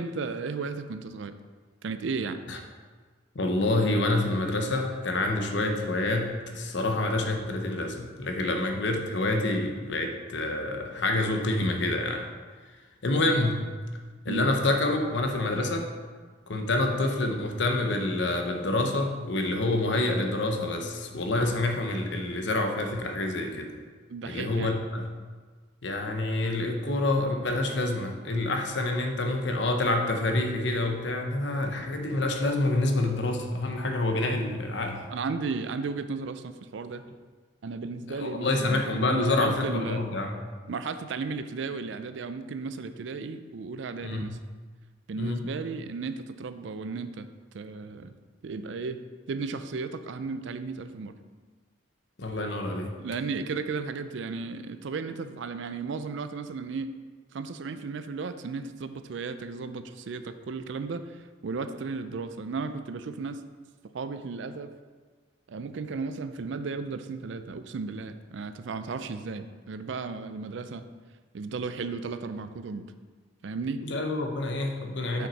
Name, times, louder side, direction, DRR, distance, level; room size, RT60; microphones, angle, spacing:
voice 1, 0.0-1.4 1.8-2.4 14.3-14.5 24.1-24.8 35.1-37.0 37.6-40.0 40.7-44.3 45.1-47.3 47.5-48.1 48.4-49.0 49.3-51.1 53.0-56.9 57.3-63.4 63.8-64.7 65.5-70.8 71.3-72.8 73.4-73.8 75.2-75.3, right 4 dB, 65° right, 10 dB, 0.4 m, -34 dB
voice 2, 3.3-12.3 13.0-13.7 14.2-15.9 16.5-23.7 24.3-25.1 25.8-35.1 38.1-40.4 44.0-44.4 45.2-45.4 52.2-53.0 73.8-75.3, left 2 dB, 60° left, 4 dB, 0.8 m, -27 dB
5.9 x 5.9 x 4.1 m, 1.5 s
head